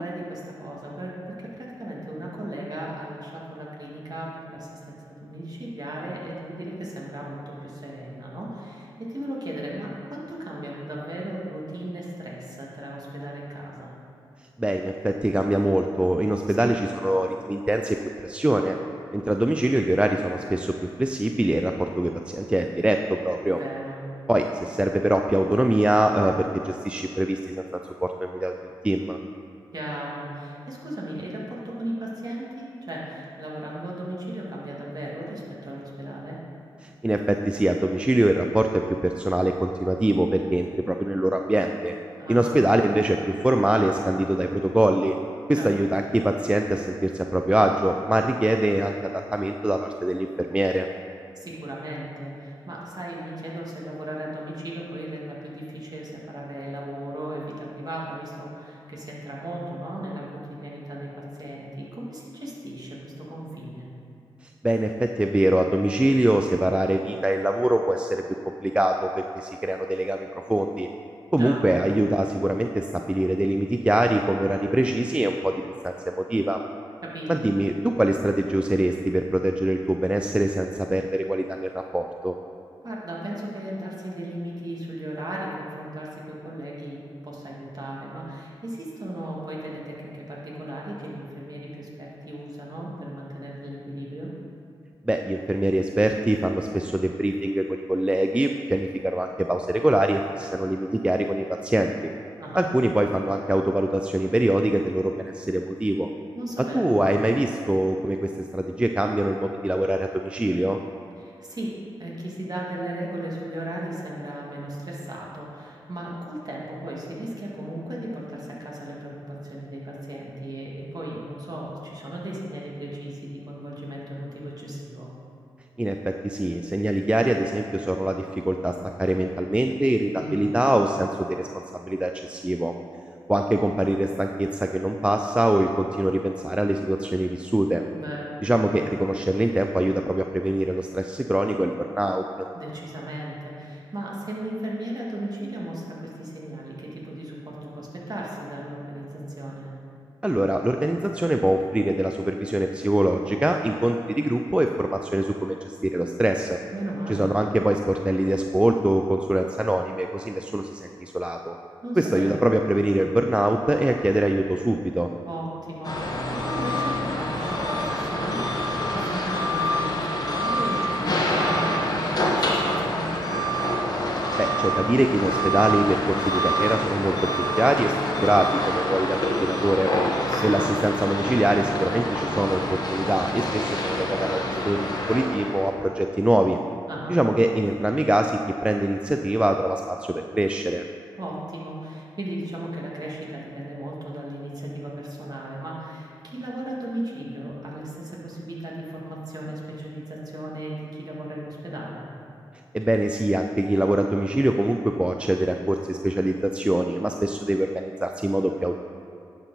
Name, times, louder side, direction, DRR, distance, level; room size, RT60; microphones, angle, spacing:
voice 1, 0.0-14.0 16.5-16.7 23.5-24.0 29.7-36.4 42.2-42.6 45.6-45.7 51.4-63.9 71.4-71.6 77.0-77.3 82.8-94.3 102.4-102.7 106.3-106.9 111.2-125.1 130.1-130.4 137.9-138.4 142.6-149.7 156.7-157.2 161.8-162.4 165.2-173.7 180.3-180.6 186.9-187.2 191.2-202.1, right 1 dB, 45° right, -4 dB, 1.9 m, -35 dB
voice 2, 14.6-18.8 19.1-23.6 24.3-27.6 28.0-28.5 28.8-29.2 36.8-41.9 42.3-45.1 45.5-50.9 64.6-70.9 71.3-76.6 77.3-82.4 95.0-101.9 102.5-106.1 106.7-110.8 125.8-131.5 131.9-132.7 133.3-137.8 138.4-142.5 150.2-156.6 157.1-161.6 162.0-165.1 172.8-172.9 174.4-177.3 177.6-178.0 178.2-179.9 180.4-184.8 185.1-186.6 187.1-190.8 202.7-208.8, right 1 dB, 10° right, 4 dB, 0.4 m, -24 dB
Forklift reverse beeping, 165.8-185.7, equal, 45° left, 1.2 m, -26 dB
11.0 x 4.5 x 4.0 m, 2.4 s
cardioid pair, 50°, 10 cm